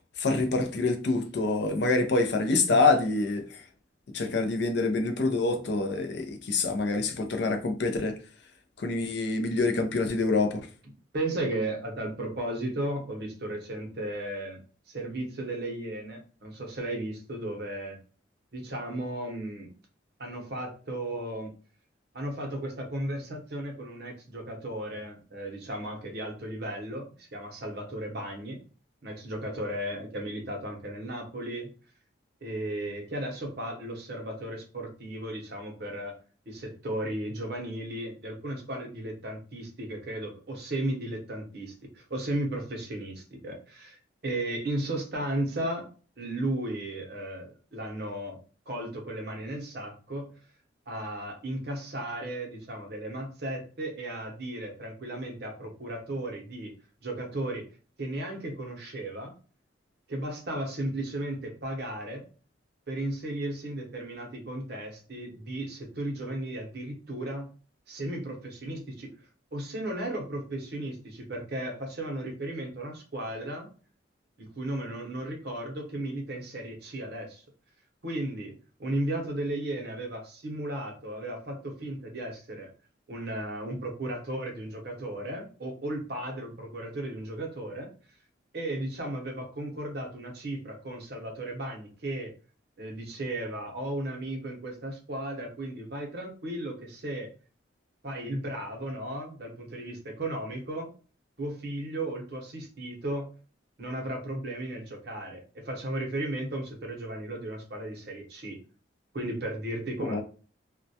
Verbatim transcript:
far ripartire il tutto, magari poi fare gli stadi, cercare di vendere bene il prodotto e, e chissà, magari si può tornare a competere con i migliori campionati d'Europa. Pensa che a tal proposito ho visto un recente servizio delle Iene, non so se l'hai visto, dove diciamo mh, hanno fatto, hanno fatto questa conversazione con un ex giocatore, eh, diciamo anche di alto livello, che si chiama Salvatore Bagni, un ex giocatore che ha militato anche nel Napoli e che adesso fa l'osservatore sportivo, diciamo, per i settori giovanili di alcune squadre dilettantistiche, credo, o semi-dilettantisti o semiprofessionistiche. E in sostanza lui eh, l'hanno colto con le mani nel sacco a incassare, diciamo, delle mazzette e a dire tranquillamente a procuratori di giocatori che neanche conosceva che bastava semplicemente pagare per inserirsi in determinati contesti di settori giovanili addirittura semiprofessionistici o se non erano professionistici perché facevano riferimento a una squadra il cui nome non, non ricordo che milita in Serie C adesso. Quindi un inviato delle Iene aveva simulato, aveva fatto finta di essere un, un procuratore di un giocatore o, o il padre o il procuratore di un giocatore e diciamo aveva concordato una cifra con Salvatore Bagni che eh, diceva ho un amico in questa squadra, quindi vai tranquillo che se fai il bravo, no, dal punto di vista economico, tuo figlio o il tuo assistito non avrà problemi nel giocare. E facciamo riferimento a un settore giovanile di una squadra di Serie C. Quindi per dirti come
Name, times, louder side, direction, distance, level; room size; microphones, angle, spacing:
voice 1, 0.2-3.5 4.1-8.2 8.8-10.6 110.0-110.2, left 3 dB, 60° left, 0.4 m, -26 dB
voice 2, 11.1-14.6 14.9-18.0 18.5-19.7 20.2-21.5 22.1-28.6 29.0-31.7 32.4-36.2 36.5-45.9 46.2-48.4 48.7-50.3 50.9-56.7 57.0-57.7 58.0-59.3 60.1-62.2 62.9-67.5 67.9-69.1 69.5-73.7 74.4-77.4 78.0-78.5 78.8-82.7 83.1-87.9 88.5-92.3 92.8-97.3 98.0-100.9 101.4-103.3 103.8-108.6 109.1-110.2, right 1 dB, 55° right, 0.7 m, -35 dB
2.1 x 2.1 x 2.7 m
head